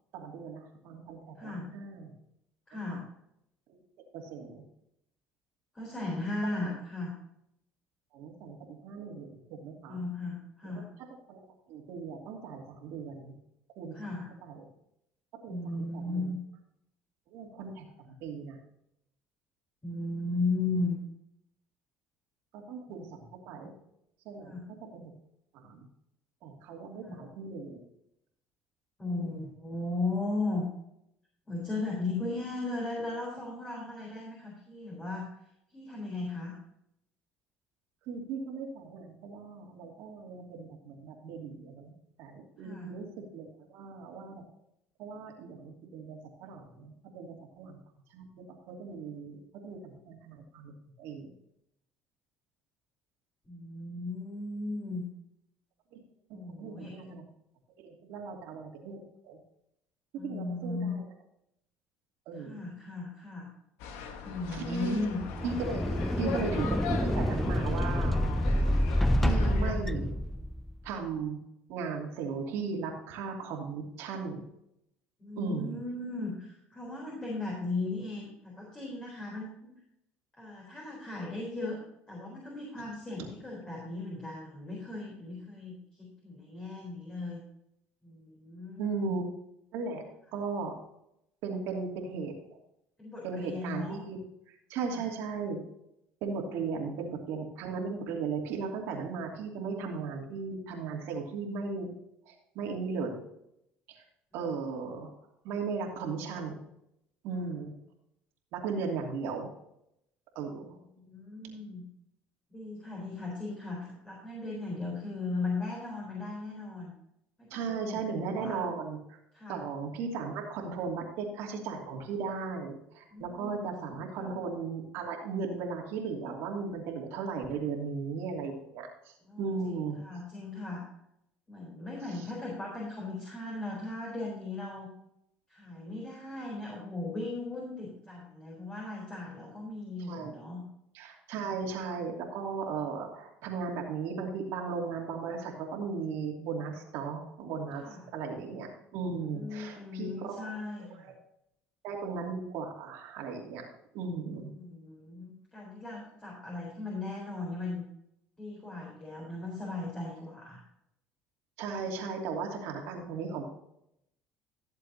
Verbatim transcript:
ต่อเดือนนะคะตอนคอนแทคห้าค่ะเจ็ดเปอร์เซ็นต์ก็แสนห้าค่ะสองแสนกับอีกห้าหมื่นถูกไหมคะถ้าเป็นคอนแทคถึงปีต้องจ่ายสามเดือนคูณสามเข้าไปก็เป็นสามแสนเรื่องคอนแทคสองปีนะก็ต้องคูณสองเข้าไปใช่ไหมก็จะเป็นสามแต่เขาว่าไม่จ่ายที่เลยโอ้โหเจอแบบนี้ก็แย่เลยแล้วแล้วเราฟ้องร้องอะไรได้ไหมคะพี่หรือว่าพี่ทำยังไงคะคือพี่ก็ไม่ฟ้องนะเพราะว่าเราก็ยังเป็นแบบเหมือนแบบเบบีอะเนาะแต่รู้สึกเลยว่าว่าแบบเพราะว่าอีกอย่างคือเป็นบริษัทฝรั่งถ้าเป็นบริษัทฝรั่งต่างชาติคือแบบเขาจะมีเขาจะมีสำนักงานทนายความของตัวเองอืมโอ้โหอย่างนั้นแล้วเราจะเอาอะไรไปสู้เขาที่จริงเราสู้ได้นะเออค่ะค่ะค่ะพี่ก็เลยพี่ก็เลยแต่มาว่าพี่ไม่ทำงานเซลล์ที่รับค่าคอมมิชชั่นอืมเพราะว่ามันเป็นแบบนี้นี่เองแต่ก็จริงนะคะมันเอ่อถ้าเราขายได้เยอะแต่ว่ามันก็มีความเสี่ยงที่เกิดแบบนี้เหมือนกันหนูไม่เคยไม่เคยคิดถึงในแง่นี้เลยอืมนั่นแหละก็เป็นเป็นเป็นเหตุเป็นบทเป็นเหตุการณ์ที่ใช่ใช่ใช่เป็นบทเรียนเป็นบทเรียนทั้งนั้นเป็นบทเรียนเลยพี่แล้วตั้งแต่นั้นมาพี่จะไม่ทำงานที่ทำงานเซลล์ที่ไม่ไม่อันนี้เลยเออไม่ไม่รับคอมมิชชั่นอืมรับเงินเดือนอย่างเดียวเออดีค่ะดีค่ะจริงค่ะรับเงินเดือนอย่างเดียวคือมันแน่นอนมันได้แน่นอนใช่ใช่หนึ่งได้แน่นอนสองพี่สามารถคอนโทรลบัดเจ็ตค่าใช้จ่ายของพี่ได้แล้วก็จะสามารถคอนโทรลอะไรเงินเวลาที่เหลือว่าเงินมันจะเหลือเท่าไหร่ในเดือนนี้อะไรอย่างเงี้ยอืจริงมค่ะจริงค่ะเหมือนไม่เหมือนถ้าเกิดว่าเป็นคอมมิชชั่นแล้วถ้าเดือนนี้เราขายไม่ได้เนี่ยโอ้โหวิ่งวุ่นติดจันเลยเพราะว่ารายจ่ายเราก็มีอยู่ใช่เนาะใช่ใช่แล้วก็เอ่อทำงานแบบนี้บางทีบางโรงงานบางบริษัทเขาก็มีโบนัสเนาะโบนัสค่ะอะไรอย่างเงี้ยอืมอืมอืพี่มก็ใช่ค่ะ ได้ตรงนั้นดีกว่าอะไรอย่างเงี้ยอืมอืมการที่เราจับอะไรที่มันแน่นอนเนี่ยมันดีกว่าอยู่แล้วนะมันสบายใจกว่าใช่ใช่แต่ว่าสถานการณ์ตรงนี้ของ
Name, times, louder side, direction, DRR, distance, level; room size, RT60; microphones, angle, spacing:
voice 1, 0.1-2.1 2.7-3.0 3.7-3.8 4.1-4.6 6.4-6.7 8.1-10.0 10.6-10.8 11.3-11.4 11.7-13.3 13.8-13.9 14.4-14.7 15.4-16.3 17.3-18.6 22.5-23.7 24.2-24.5 25.0-25.1 25.5-25.8 26.4-27.8 29.2-29.4 38.1-41.9 42.2-43.1 43.3-44.4 45.0-47.8 48.1-50.7 51.0-51.3 55.9-56.0 56.3-57.2 57.8-59.4 60.2-61.0 62.3-62.6 64.5-65.0 65.4-68.2 69.2-70.2 70.8-71.4 71.7-74.4 75.4-75.8 88.8-89.2 89.7-90.0 90.3-90.7 91.4-92.4 93.2-94.2 94.5-95.6 96.2-101.9 102.3-103.2 103.9-104.0 104.3-105.1 105.4-106.6 107.2-107.7 108.5-109.5 110.3-110.8 117.5-119.2 119.5-130.0 132.1-132.3 140.1-140.3 140.9-150.5 151.0-151.1 151.8-153.7 153.9-154.5 161.6-163.4, right 5 dB, 75° right, 0 dB, 2.8 m, -37 dB
voice 2, 1.4-1.7 2.7-3.0 5.7-7.1 9.9-10.9 13.9-14.3 15.5-16.4 19.8-21.0 24.4-24.6 27.0-27.2 29.0-30.6 31.5-35.3 35.7-36.6 42.6-42.9 53.5-55.1 56.3-57.0 60.1-61.0 62.3-63.5 64.2-65.2 69.6-69.8 75.2-79.7 80.4-81.8 82.1-87.4 88.0-89.2 93.0-94.0 94.9-95.0 96.7-96.8 97.0-97.1 104.3-104.5 110.9-111.9 112.5-116.9 117.4-118.6 119.3-119.6 123.1-123.6 124.2-124.3 129.2-129.5 130.0-130.8 131.5-134.9 135.5-140.6 141.4-141.5 147.8-148.0 149.2-151.1 154.5-157.8 158.4-160.6, left 3 dB, 20° left, -3 dB, 4.1 m, -37 dB
sound 1, 63.8-69.7, left 6 dB, 80° left, 1.6 m, -40 dB
sound 2, 65.1-70.8, left 1 dB, 5° left, 0.4 m, -28 dB
15.5 x 7.5 x 2.9 m, 0.78 s
supercardioid pair, 100°, 4 cm